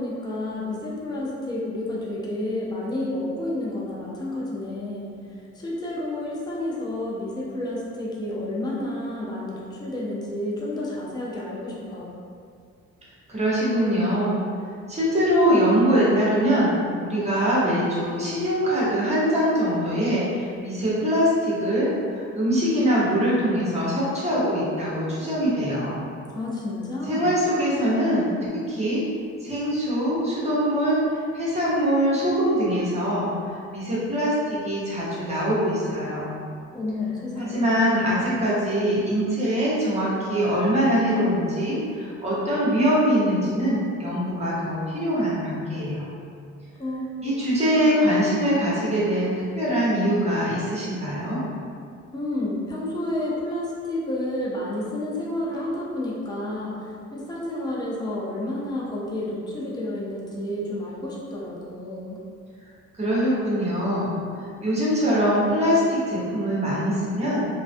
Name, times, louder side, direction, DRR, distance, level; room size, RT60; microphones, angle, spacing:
voice 1, 0.0-5.1 5.5-12.1 26.3-27.3 36.7-37.7 46.8-47.3 52.1-62.2, left 1 dB, 15° left, -6 dB, 0.5 m, -30 dB
voice 2, 13.3-14.4 14.9-26.0 27.1-29.0 29.4-31.0 31.3-33.3 33.7-36.3 37.4-46.1 47.2-51.4 63.0-64.1 64.6-67.4, equal, 20° right, -8 dB, 0.9 m, -23 dB
2.3 x 2.1 x 2.5 m, 2.3 s
cardioid pair, 90°, 30 cm